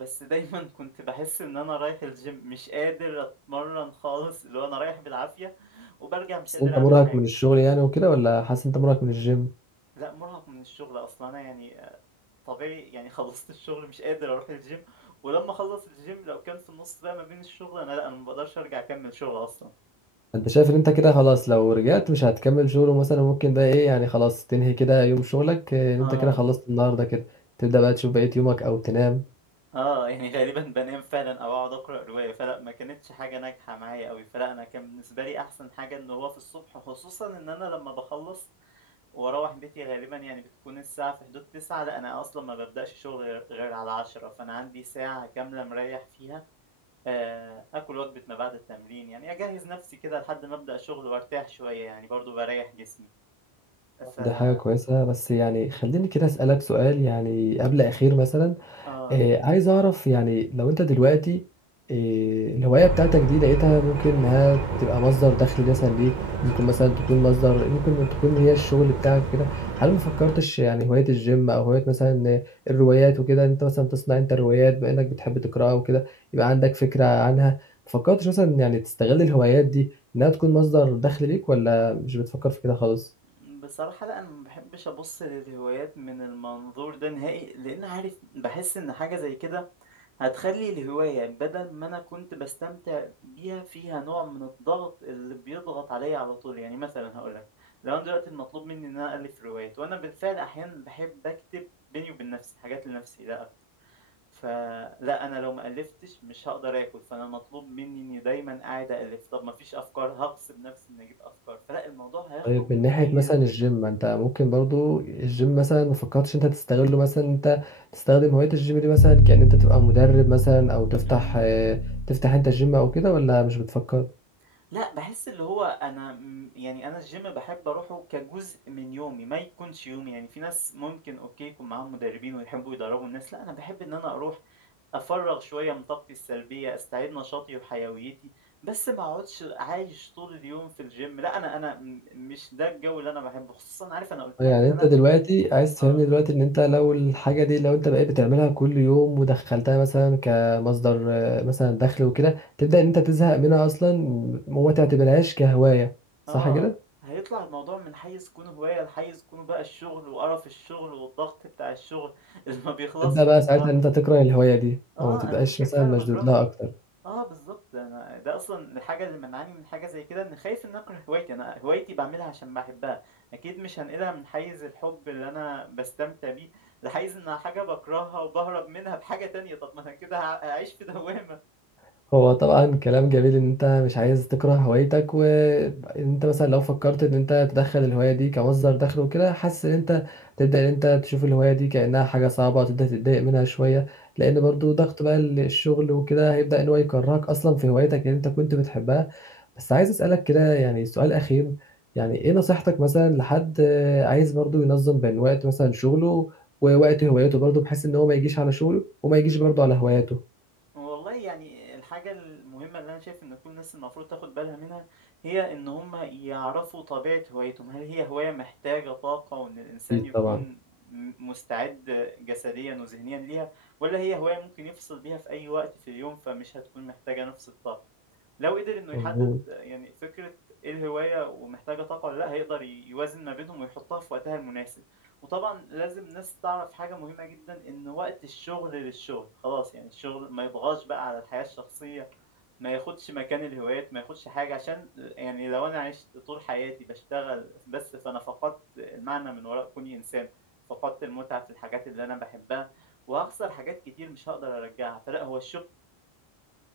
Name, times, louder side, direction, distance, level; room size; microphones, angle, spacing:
voice 1, 0.0-7.2 10.0-11.9 12.5-19.7 26.0-26.4 29.7-38.4 38.8-38.9 39.1-46.4 47.0-53.1 54.2-54.6 58.9-59.2 66.8-67.0 83.4-89.6 89.9-101.6 101.9-103.5 104.4-113.3 121.1-121.5 124.7-134.7 134.9-138.1 138.6-144.9 145.8-146.0 156.3-156.7 157.0-161.3 161.6-163.1 163.5-163.7 165.0-166.4 167.0-181.4 194.3-194.6 210.7-220.6 220.9-227.3 227.6-227.8 228.4-230.3 230.6-234.7 235.3-242.0 242.6-250.3 250.8-255.6, right 4 dB, 80° right, 1.2 m, -33 dB
voice 2, 6.6-9.5 20.3-27.2 27.6-29.2 54.2-61.4 61.9-66.1 66.4-72.4 72.7-76.0 76.3-77.5 77.9-79.9 80.1-83.1 112.4-121.8 122.1-124.1 144.4-155.9 156.3-156.7 163.0-166.5 182.1-199.4 199.7-201.5 202.0-206.2 206.6-210.2 219.9-220.4 229.0-229.4, right 1 dB, 5° left, 0.4 m, -20 dB
sound 1, 62.8-70.4, right 5 dB, 50° right, 0.9 m, -28 dB
sound 2, 119.0-123.1, equal, 60° left, 0.8 m, -17 dB
3.6 x 2.6 x 3.8 m
omnidirectional pair, 1.1 m